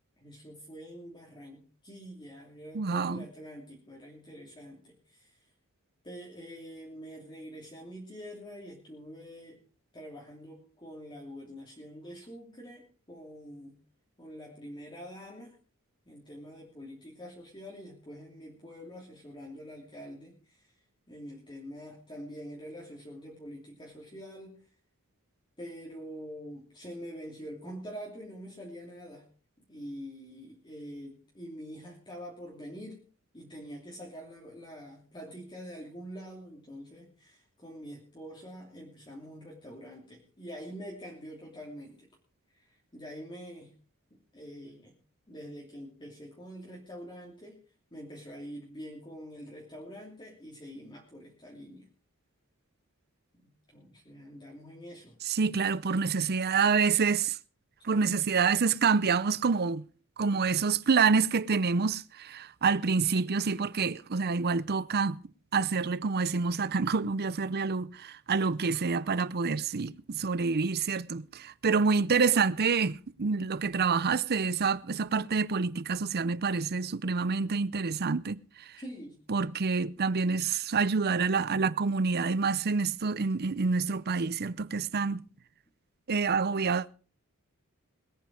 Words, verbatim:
Eso fue en Barranquilla, era todo el Wow. Atlántico, era interesante. Pe- eh, me regresé a mi tierra y estuve trabajando con la gobernación de Sucre, con, con la primera dama en temas de política social y después en mi pueblo asesorando al alcalde en el tema, también era el asesor de política social, pero se me venció el contrato y no me salía nada. Y, eh, y mi hija estaba por venir y tenía que sacar la, la platica de algún lado, entonces con mi esposa empezamos un restaurante y ahí me cambió totalmente. Y ahí me, eh, desde que empecé con el restaurante, me empezó a ir bien con el restaurante y seguí más por esta línea. Entonces andamos en eso. Sí, claro, por necesidad a veces, por necesidad a veces cambiamos como, como esos planes que tenemos al principio, sí, porque, o sea, igual toca hacerle, como decimos acá en Colombia, hacerle a lo, a lo que sea para poder, sí, sobrevivir, ¿cierto? Pero muy interesante lo que trabajaste, esa, esa parte de política social me parece supremamente interesante Sí, porque también es ayudar a la, a la comunidad, y más en esto, en, en- en nuestro país, ¿cierto? Que están eh, agobiados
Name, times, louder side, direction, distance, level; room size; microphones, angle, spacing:
voice 1, 0.2-5.5 6.0-9.6 9.9-13.8 14.2-15.6 16.1-20.7 21.1-24.7 25.6-29.3 29.7-33.0 33.3-42.1 42.5-43.7 44.1-44.9 45.3-47.6 47.9-51.9 53.3-55.2 57.9-58.2 72.0-72.1 78.8-79.2 79.5-79.6, equal, 20° left, 3.0 m, -45 dB
voice 2, 2.7-3.3 55.3-57.4 57.8-59.8 60.2-65.2 65.5-78.4 79.3-85.2 86.1-86.9, right 5 dB, 45° right, 0.6 m, -27 dB
21.0 x 9.4 x 4.7 m
head